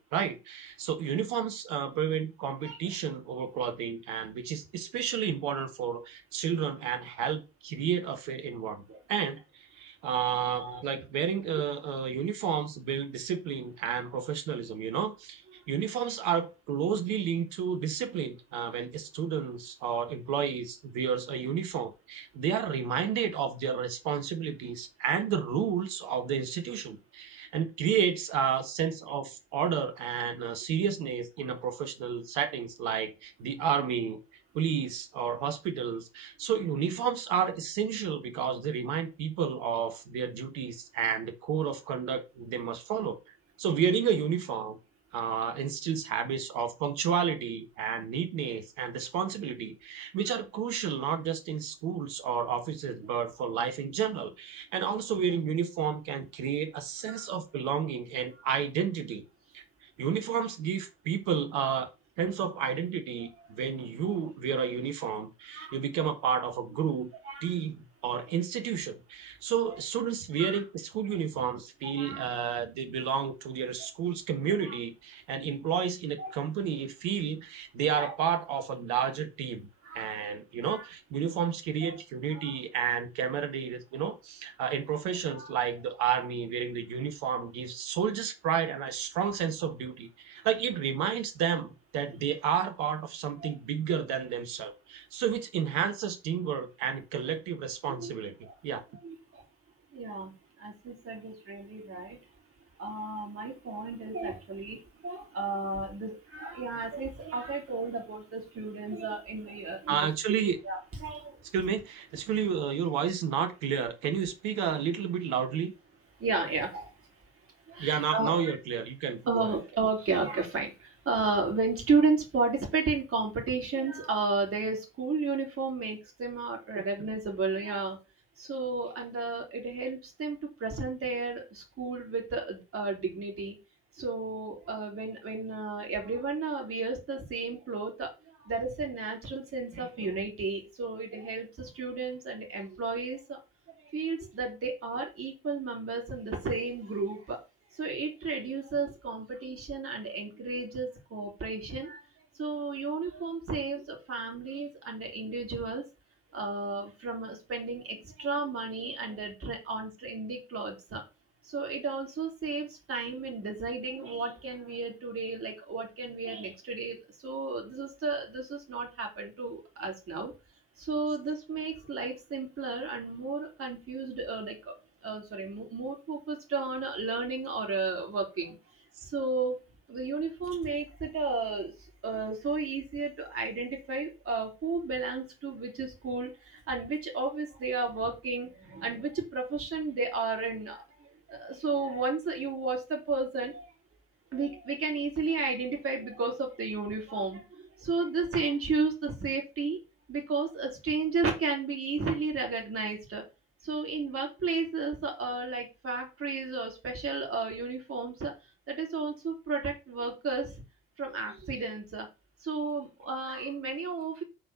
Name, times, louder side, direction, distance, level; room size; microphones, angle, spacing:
voice 1, 0.0-15.4 15.7-34.2 34.5-43.2 43.6-44.8 45.1-59.2 59.5-59.6 60.0-61.9 62.2-67.1 67.4-79.7 79.9-98.3 98.6-98.8 109.9-110.6 111.5-115.7 117.8-119.5 126.7-126.8, right 8 dB, 70° right, 1.4 m, -31 dB
voice 2, 99.0-99.4 99.9-100.3 100.6-102.2 102.8-111.4 116.2-116.9 117.7-118.5 119.3-128.0 128.4-133.5 134.0-138.1 138.4-143.4 143.9-147.4 147.8-152.0 152.4-155.8 156.3-161.0 161.5-170.3 170.8-174.7 175.0-178.6 179.0-179.6 179.9-181.7 182.0-190.8 191.3-193.7 194.3-197.4 197.8-199.8 200.1-203.2 203.6-208.3 208.7-210.6 211.0-212.0 212.4-214.2, right 4 dB, 45° right, 3.3 m, -33 dB
7.4 x 4.5 x 6.0 m
figure-of-eight pair, 50°, 30 cm